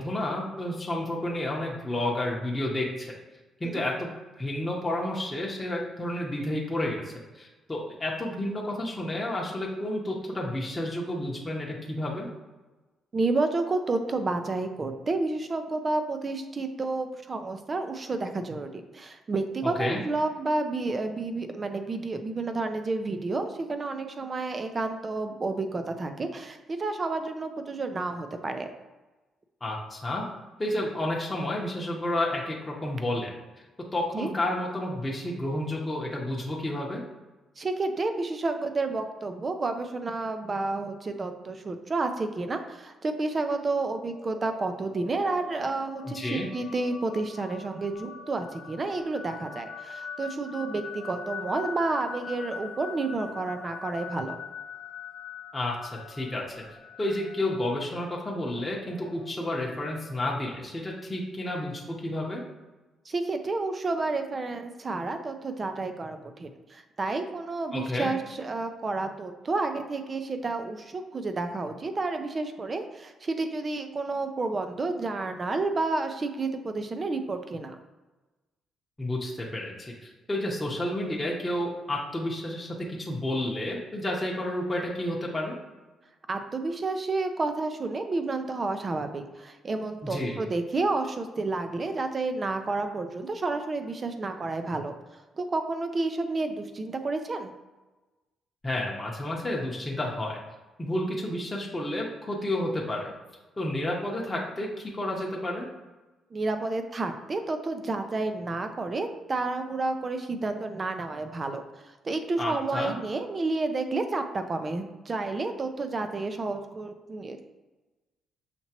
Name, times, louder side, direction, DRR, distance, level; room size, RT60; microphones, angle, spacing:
voice 1, 0.0-3.1 3.6-4.1 4.4-12.3 19.8-20.0 29.6-30.2 30.6-33.3 33.9-37.0 46.0-46.5 55.5-56.6 57.0-62.4 67.7-68.1 79.0-85.6 90.0-90.4 98.6-100.4 100.8-103.1 103.6-105.7 112.4-113.0, left 1 dB, 15° left, -3 dB, 0.8 m, -31 dB
voice 2, 13.1-28.7 34.1-34.3 37.6-54.4 63.1-77.8 86.3-94.9 95.4-97.5 106.3-111.6 112.0-117.4, right 3 dB, 35° right, 7 dB, 0.5 m, -30 dB
sound 1, 44.1-59.3, left 6 dB, 75° left, 0.6 m, -43 dB
5.9 x 2.8 x 2.9 m, 1.1 s
cardioid pair, 90°, 0 cm